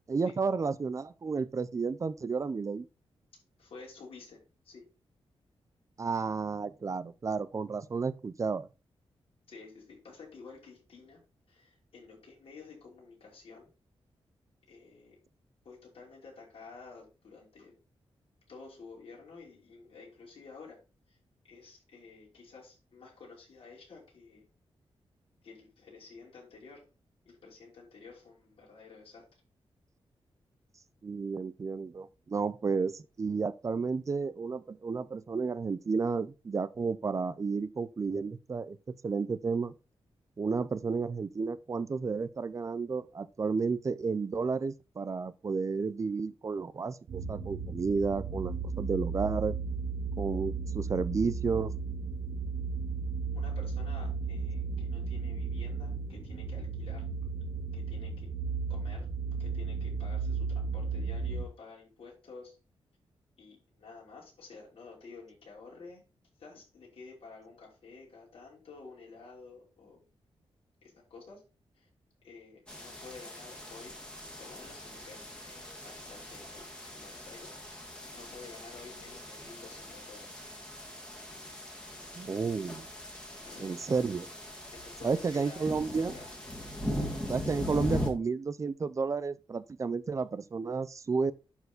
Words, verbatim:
Ella sí. Estaba relacionada con el presidente anterior a Milei. Fue su vice, sí. Ah, claro, claro, con razón la escuchaba. Sí, sí, sí. Pasa que igual Cristina, en lo que es medios de comunicación, eh, fue totalmente atacada durante todo su gobierno y, y e inclusive ahora. Es eh, quizás más conocida ella que, que el presidente anterior. Y el presidente anterior fue un verdadero desastre. Sí, entiendo. No, pues, y actualmente una, una persona en Argentina, ya como para ir concluyendo esta, este excelente tema, una persona en Argentina, ¿cuánto se debe estar ganando actualmente en dólares para poder vivir con lo básico? O sea, con comida, con las cosas del hogar, con sus servicios. Una persona eh, que no tiene vivienda, que tiene que alquilar, que tiene que comer, que tiene que pagarse su transporte diario, pagar impuestos y nada más. O sea, no te digo ni que ahorre, quizás le quede para algún café cada tanto, un helado o esas cosas. Eh, no puede ganar hoy, según las indicaciones, no puede ganar hoy menos de mil doscientos dólares. Oh, ¿en serio? ¿Sabes que acá en Colombia, sabes que en Colombia con mil doscientos dólares prácticamente la persona sube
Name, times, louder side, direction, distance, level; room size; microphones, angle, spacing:
voice 1, 0.1-2.9 6.0-8.7 31.0-38.8 39.0-39.7 40.4-49.5 50.2-51.7 82.1-82.9 83.6-84.3 85.0-86.1 87.3-91.3, right 4 dB, 30° right, 0.5 m, -32 dB
voice 2, 3.6-4.4 4.6-4.8 9.5-11.2 11.5-13.7 14.7-15.2 15.6-17.8 18.5-20.8 21.1-21.2 21.4-24.4 25.4-26.9 27.2-29.4 53.3-57.1 57.7-58.3 58.7-59.1 59.4-62.6 63.4-66.0 66.4-70.0 70.8-71.4 71.7-71.9 72.2-74.0 74.4-77.6 78.1-80.3 83.4-83.8 84.7-85.7 86.0-86.3, left 4 dB, 65° left, 5.5 m, -51 dB
sound 1, 47.1-61.5, right 5 dB, 70° right, 3.0 m, -35 dB
sound 2, 72.7-88.1, equal, 10° left, 1.9 m, -40 dB
11.0 x 4.7 x 4.0 m
wide cardioid pair, 170°, 10 cm